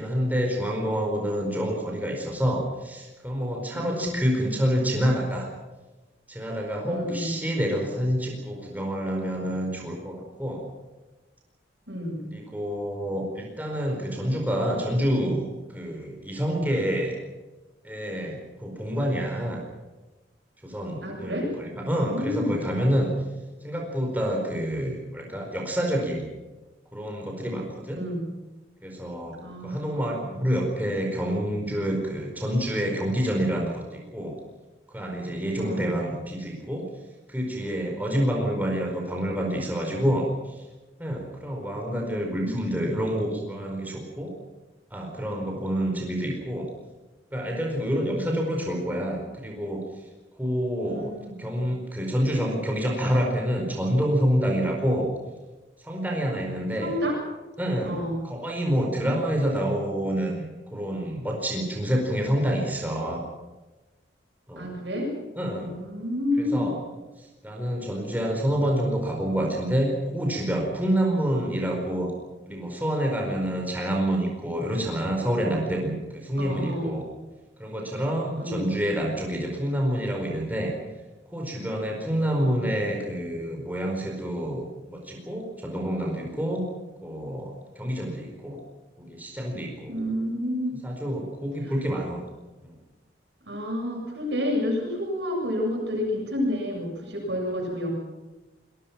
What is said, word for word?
현대 중앙동하고는 좀 거리가 있어서 그럼 뭐 차로 그 근처를 지나다가 지나다가 혹시 내려서 사진 찍고 구경하려면은 좋을 것 같고 음. 그리고 일단은 그 전주가 전주 그 이성계의 그 본관이야. 조선 아, 그래? 거리가. 어, 그래서 거기 가면은 생각보다 그 뭐랄까 역사적인 그런 것들이 많거든. 음. 그래서 아. 그 한옥마루 옆에 경주 그 전주의 경기전이라는 것도 있고 그 안에 이제 예종대왕 비도 있고 그 뒤에 어진박물관이라는 박물관도 있어가지고 네, 그런 왕가들 물품들 이런 거 구경하는 게 좋고 아 그런 거 보는 재미도 있고 그러니까 애들한테 이런 역사적으로 좋을 거야. 그리고 그 경 그 전주 정, 경기장 바로 앞에는 전동성당이라고 성당이 하나 있는데 성당? 응, 어. 거의 뭐 드라마에서 나오는 그런 멋진 중세풍의 성당이 있어. 어. 아 그래? 응. 음. 그래서 나는 전주에 한 서너 번 정도 가본 것 같은데 그 주변 풍남문이라고 우리 뭐 수원에 가면은 장안문 있고 이렇잖아. 서울에 남대문 그 숭례문 있고 그런 것처럼 전주의 남쪽에 이제 풍남문이라고 있는데 그 주변에 풍남문의 그 모양새도 멋지고 전동성당도 있고 어, 경기전도 있고 거기 시장도 있고 음. 그래서 아주 거기 볼 게 많아. 아 그러게 이런 소소하고 이런 것들이 괜찮네. 뭐 굳이 거기 가가지고 영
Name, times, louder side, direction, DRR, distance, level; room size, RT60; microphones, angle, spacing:
voice 1, 0.0-5.5 6.3-10.7 12.3-15.5 15.7-17.2 17.8-19.6 20.6-23.1 23.6-26.3 26.9-28.0 28.8-34.4 34.9-36.9 37.3-40.6 41.0-44.3 44.9-46.7 47.3-49.8 50.3-55.1 55.8-56.9 57.6-63.2 64.5-64.7 65.3-65.8 66.4-66.7 67.2-72.1 72.4-77.0 77.6-80.7 81.3-84.6 84.9-86.7 87.0-88.6 89.0-89.9 90.8-92.2 92.6-92.8, equal, 10° right, 0 dB, 4.7 m, -27 dB
voice 2, 3.7-4.2 6.9-7.3 11.9-12.2 21.0-21.5 21.9-22.6 28.0-28.3 29.4-29.8 30.1-30.5 35.6-35.9 41.9-42.8 48.1-48.4 50.8-51.4 56.8-57.2 57.8-58.2 64.5-65.1 65.6-66.7 76.4-77.0 78.4-78.6 82.4-83.2 89.9-90.8 93.5-97.9, left 1 dB, 70° right, -1 dB, 7.5 m, -30 dB
25.5 x 21.0 x 6.1 m, 1.1 s
head